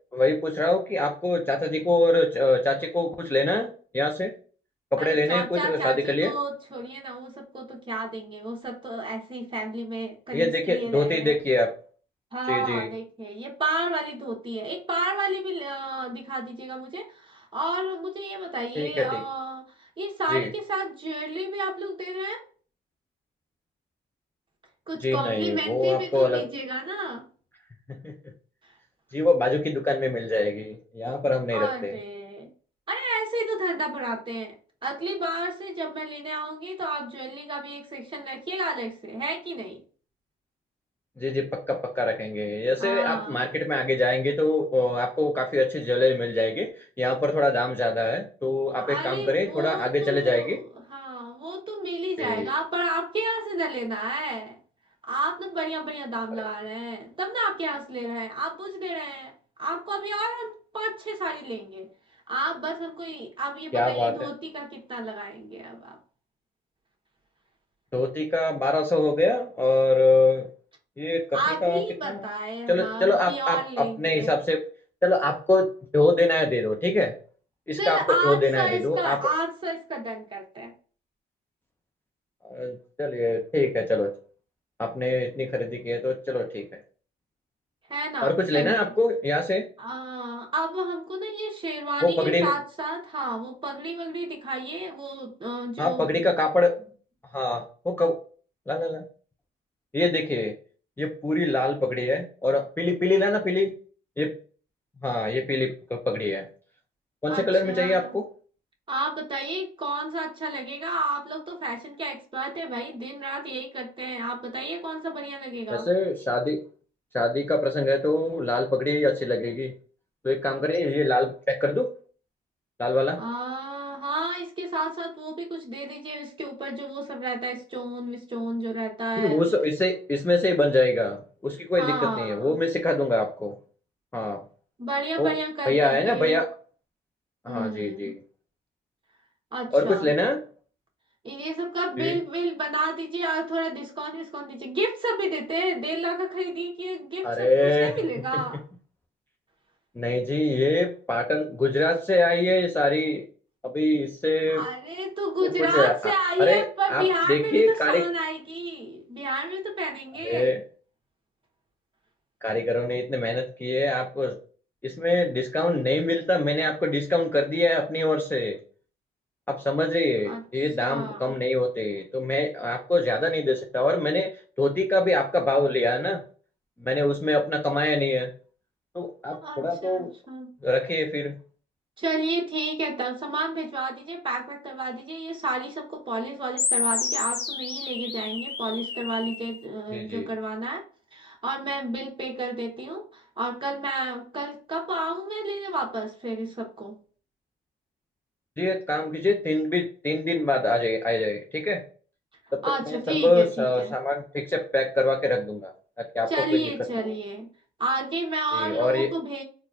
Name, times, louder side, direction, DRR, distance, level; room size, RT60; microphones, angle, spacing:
voice 1, 0.1-3.7 3.9-4.3 4.9-6.3 10.3-11.7 12.5-12.9 18.7-19.2 20.3-20.5 25.0-26.4 28.0-28.2 29.1-31.9 41.2-46.7 47.0-50.6 52.2-52.5 63.7-64.1 67.9-70.5 71.0-72.3 72.7-74.6 75.0-77.1 77.7-79.2 82.4-84.1 84.8-86.8 88.2-89.7 92.0-92.5 95.8-96.8 97.3-98.2 98.7-99.1 99.9-100.5 101.0-103.7 104.2-104.3 105.0-106.5 107.2-108.2 115.7-116.6 117.1-119.7 120.2-121.9 122.8-123.2 129.2-133.5 134.1-134.4 135.2-135.3 135.7-136.5 137.5-138.1 139.7-140.4 142.0-142.1 147.2-147.9 148.3-148.4 150.0-153.2 153.6-154.6 155.4-156.1 156.4-158.0 160.2-160.6 162.4-164.4 164.8-168.6 169.5-174.3 174.6-176.2 176.8-178.3 178.9-180.1 180.6-181.4 189.9-190.3 198.6-201.8 202.5-205.7 206.0-206.6 208.5-209.1, left 2 dB, 10° left, 3 dB, 0.5 m, -24 dB
voice 2, 5.0-11.4 12.3-22.4 24.9-27.2 31.5-32.5 32.9-34.5 34.8-39.8 42.8-43.5 48.8-50.6 50.9-54.6 55.0-59.3 59.6-61.9 62.3-66.0 71.3-74.3 77.8-80.7 87.9-88.9 89.8-96.3 107.3-108.2 108.9-115.9 123.2-129.5 131.8-132.6 134.8-136.4 137.5-138.1 139.5-140.1 141.2-148.6 154.5-160.5 170.2-170.4 170.8-171.3 179.4-180.5 182.0-190.8 191.1-196.9 202.6-203.9 206.3-207.5 207.8-209.4, right 1 dB, 25° right, 1 dB, 1.2 m, -31 dB
sound 1, 186.6-189.6, left 5 dB, 55° left, 0.8 m, -29 dB
3.9 x 2.5 x 2.6 m, 0.40 s
cardioid pair, 90°, 20 cm